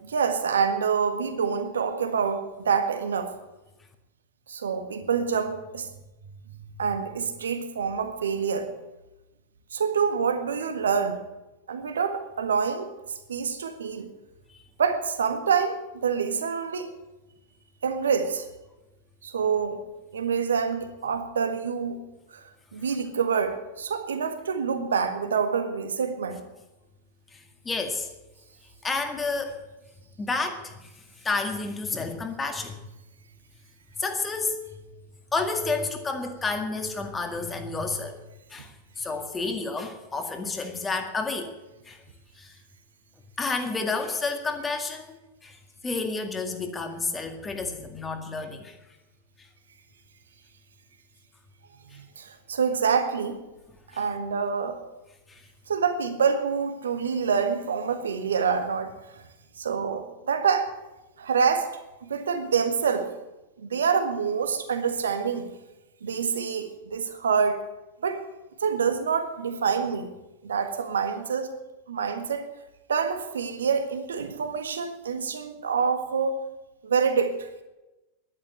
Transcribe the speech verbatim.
Yes, and uh, we don't talk about that enough. So people jump s- and straight form of failure. So to what do you learn? And without allowing space to heal. But sometimes the lesson only embrace. So embrace and after you we recovered. So enough to look back without a resentment. Yes, and uh, that ties into self compassion. Success always tends to come with kindness from others and yourself. So, failure often strips that away. And without self compassion, failure just becomes self criticism, not learning. So exactly. And uh, so the people who truly learn from a failure are not. So that are harassed with it themselves. They are most understanding. They say this hurt, but it does not define me. That's a mindset. Mindset turn failure into information instead of uh, verdict.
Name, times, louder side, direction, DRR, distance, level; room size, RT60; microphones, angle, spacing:
voice 1, 0.0-3.4 4.5-5.9 6.5-8.7 9.7-11.2 11.7-12.9 13.3-14.1 14.8-16.9 17.8-18.5 19.2-19.8 20.1-22.0 22.3-22.4 22.7-26.4 51.9-53.4 53.9-54.8 55.7-59.3 59.6-60.8 61.2-63.1 63.6-65.5 66.0-67.6 68.0-68.2 68.6-70.1 70.4-71.5 71.9-72.4 72.9-76.4 76.8-77.5, right 6 dB, 65° right, 8 dB, 1.6 m, -26 dB
voice 2, 27.3-28.1 28.8-29.5 30.2-32.8 34.0-34.6 35.3-38.2 38.5-41.5 41.9-42.0 42.4-42.6 43.4-45.6 45.8-48.8 51.9-52.0 55.3-55.4, left 3 dB, 15° left, 6 dB, 2.0 m, -30 dB
11.0 x 10.5 x 9.6 m, 1.0 s
figure-of-eight pair, 90°, 0 cm